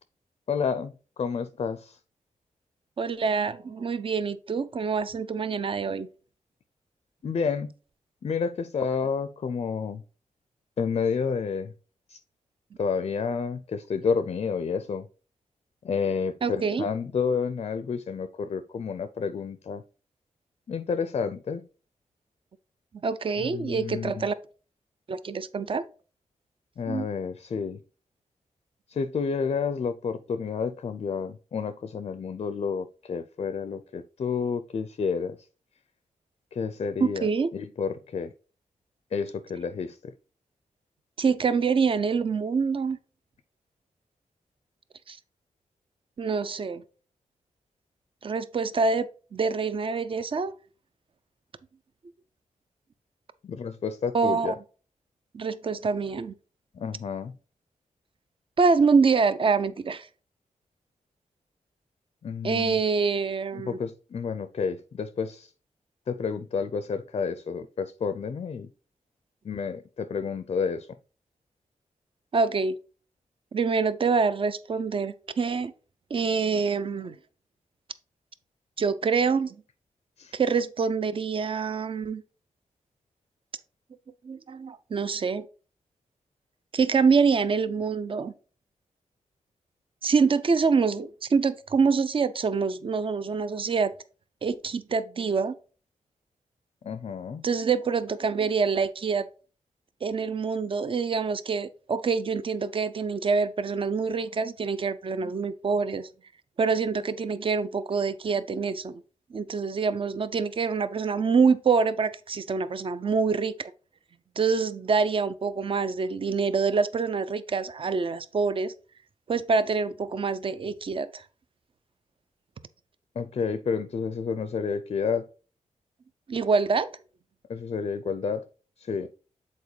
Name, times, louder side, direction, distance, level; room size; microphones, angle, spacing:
voice 1, 0.5-2.0 7.2-7.7 8.2-10.0 10.8-11.7 12.1-12.2 12.8-15.1 15.8-19.8 20.7-21.7 23.4-24.3 26.8-27.8 28.9-35.4 36.5-38.3 39.1-40.1 53.4-54.5 56.7-57.4 62.2-62.8 63.5-65.5 66.1-68.7 69.4-70.9 80.2-80.4 96.8-97.4 123.2-125.3 127.5-128.4 128.8-129.1, left 5 dB, 50° left, 0.4 m, -30 dB
voice 2, 3.0-6.1 16.4-16.9 23.0-24.3 25.1-25.8 26.9-27.1 37.0-37.5 41.2-43.0 45.1-45.2 46.2-46.8 48.2-50.5 54.1-54.5 55.3-56.3 58.6-60.1 62.4-63.8 72.3-72.7 73.5-75.7 76.1-77.2 78.8-79.6 80.3-82.2 84.2-85.5 86.7-88.3 90.0-93.9 94.4-95.5 97.4-99.3 100.0-106.1 106.6-109.0 109.3-113.7 114.4-118.7 119.3-121.2 126.3-126.9, right 5 dB, 40° right, 0.5 m, -26 dB
7.2 x 4.2 x 3.2 m
cardioid pair, 85°, 13 cm